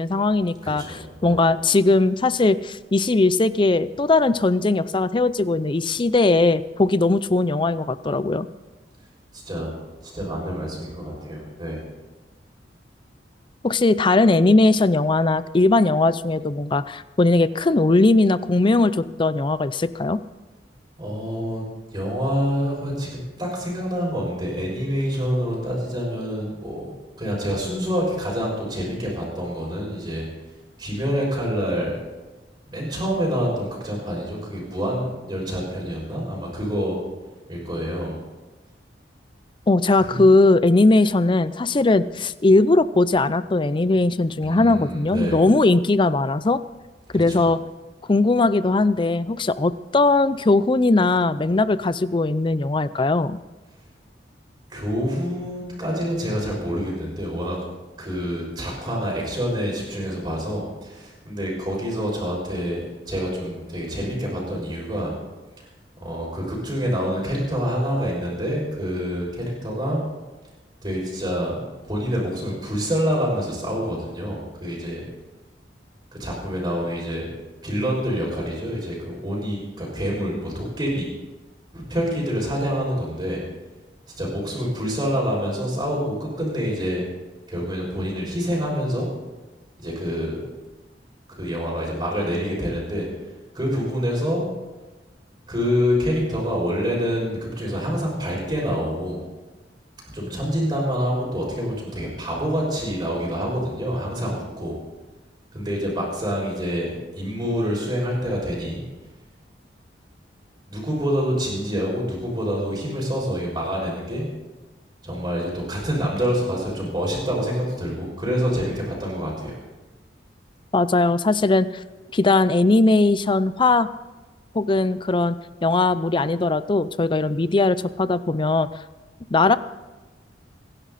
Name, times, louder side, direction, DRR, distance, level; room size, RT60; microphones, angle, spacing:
voice 1, 0.0-8.5 13.6-20.2 39.7-46.6 47.1-47.6 48.1-53.4 120.7-121.7 122.1-123.9 124.5-125.4 125.6-128.7 129.3-129.6, left 2 dB, 25° left, 15 dB, 0.5 m, -19 dB
voice 2, 0.6-1.5 9.3-9.7 10.1-11.8 21.0-21.6 21.9-26.9 27.2-30.3 30.8-32.0 32.7-37.0 37.5-38.2 39.9-40.2 44.4-45.4 47.1-47.4 54.7-57.6 58.0-65.1 66.0-70.0 70.8-75.0 76.2-77.3 77.6-81.1 81.7-83.4 84.2-87.0 87.5-89.1 89.8-90.4 91.3-93.1 93.5-94.5 95.5-99.2 100.1-104.8 105.5-108.8 110.7-114.3 115.0-119.6, equal, 25° right, -3 dB, 6.3 m, -27 dB
26.5 x 11.0 x 4.2 m, 1.2 s
head